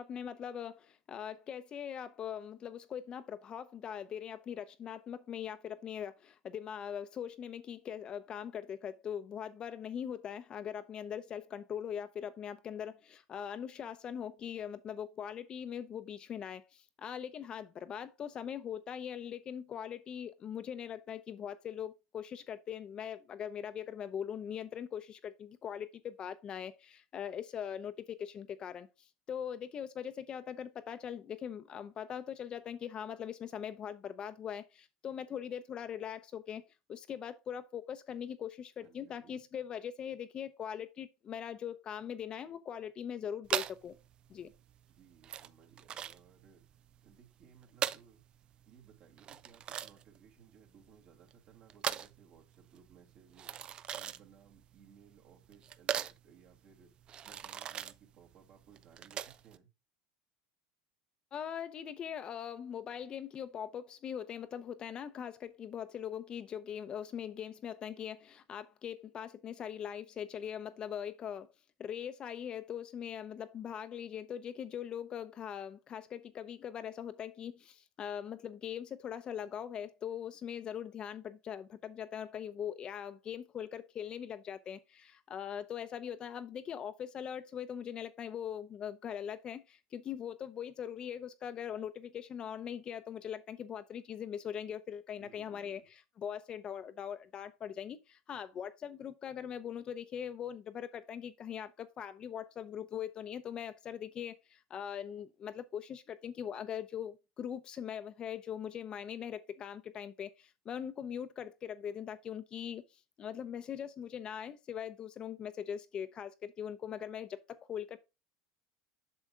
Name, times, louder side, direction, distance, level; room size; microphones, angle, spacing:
voice 1, 0.0-28.9 29.3-36.6 36.9-44.0 44.3-44.5 61.3-71.5 71.8-95.8 96.2-112.8 113.2-118.0, left 8 dB, 40° left, 0.7 m, -41 dB
voice 2, 38.8-39.4 44.9-46.7 47.0-48.2 48.6-53.6 53.9-56.9 57.2-59.7 95.2-95.8, right 7 dB, 55° right, 2.6 m, -61 dB
sound 1, 43.4-59.6, right 9 dB, 40° right, 0.4 m, -40 dB
8.4 x 6.2 x 2.4 m
supercardioid pair, 100°, 2 cm